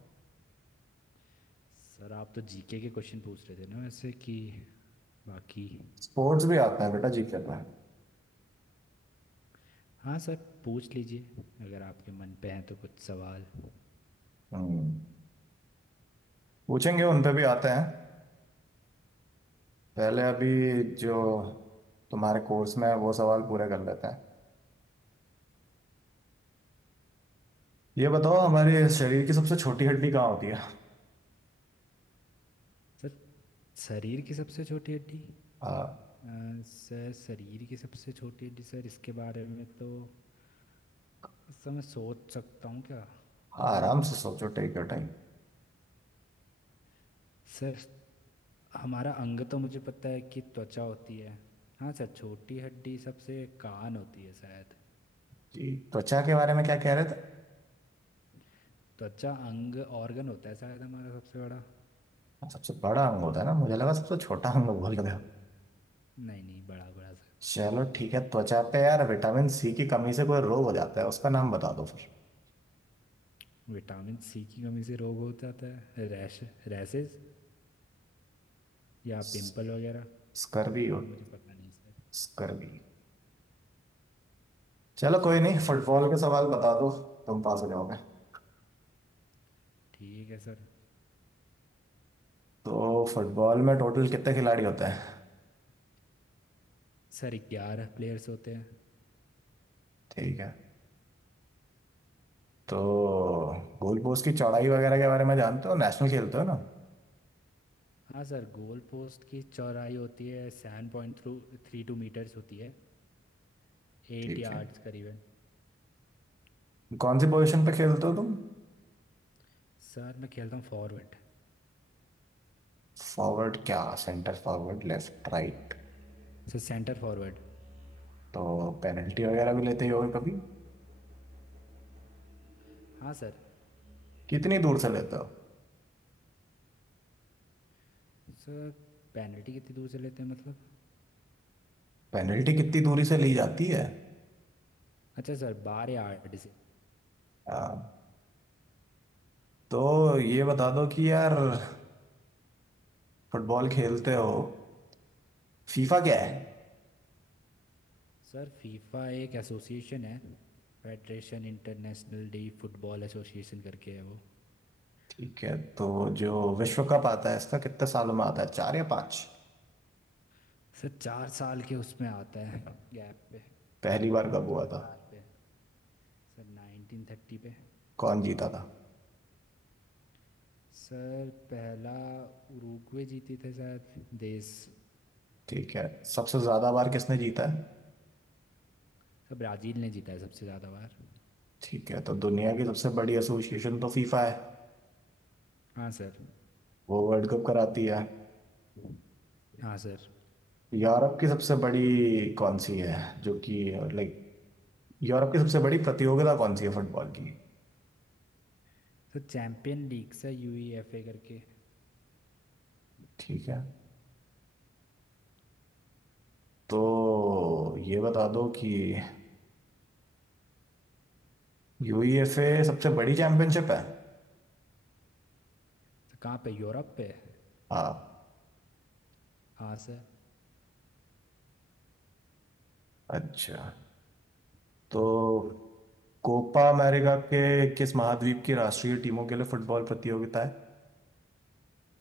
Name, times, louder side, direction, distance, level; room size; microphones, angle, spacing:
voice 1, 1.9-4.7 5.3-5.9 9.7-13.7 33.0-33.2 33.8-35.3 36.2-40.1 41.6-43.2 43.5-44.1 47.5-47.9 48.7-51.4 51.8-54.7 58.3-58.6 59.0-61.7 66.2-67.2 73.7-77.1 79.0-80.1 80.7-81.2 81.5-81.9 85.3-85.9 90.0-90.7 97.1-98.7 108.1-112.7 114.0-115.2 119.8-121.2 126.5-127.4 132.9-133.4 138.3-138.7 139.1-140.5 145.1-146.5 158.2-160.4 160.8-164.2 170.7-173.5 174.5-175.3 176.4-177.7 180.7-184.7 189.3-191.1 195.7-196.3 198.7-199.0 199.6-200.1 209.1-211.4 213.0-213.1 226.2-227.3 229.6-230.0, left 2 dB, 45° left, 0.8 m, -40 dB
voice 2, 6.2-7.6 14.5-15.1 16.7-18.0 20.0-21.5 22.1-24.2 28.0-30.7 35.6-36.0 43.5-45.1 55.5-57.2 62.4-65.2 67.4-72.1 79.3-79.5 80.4-81.1 82.1-82.8 85.0-88.0 92.6-95.2 100.2-100.5 102.7-106.7 114.3-114.6 116.9-118.5 123.0-125.6 128.3-130.4 134.3-135.3 142.1-144.0 147.5-147.9 149.7-151.8 153.3-154.5 155.7-156.4 165.2-169.3 173.8-174.9 178.0-178.7 185.5-187.6 191.6-194.5 196.9-198.1 200.7-204.2 205.0-207.4 213.2-213.7 216.7-219.2 221.8-223.9 227.7-228.0 233.1-233.7 234.9-235.5 236.2-240.5, right 1 dB, 15° right, 0.7 m, -27 dB
Musical instrument, 125.2-134.9, equal, 35° right, 4.9 m, -54 dB
28.5 x 28.0 x 6.6 m
head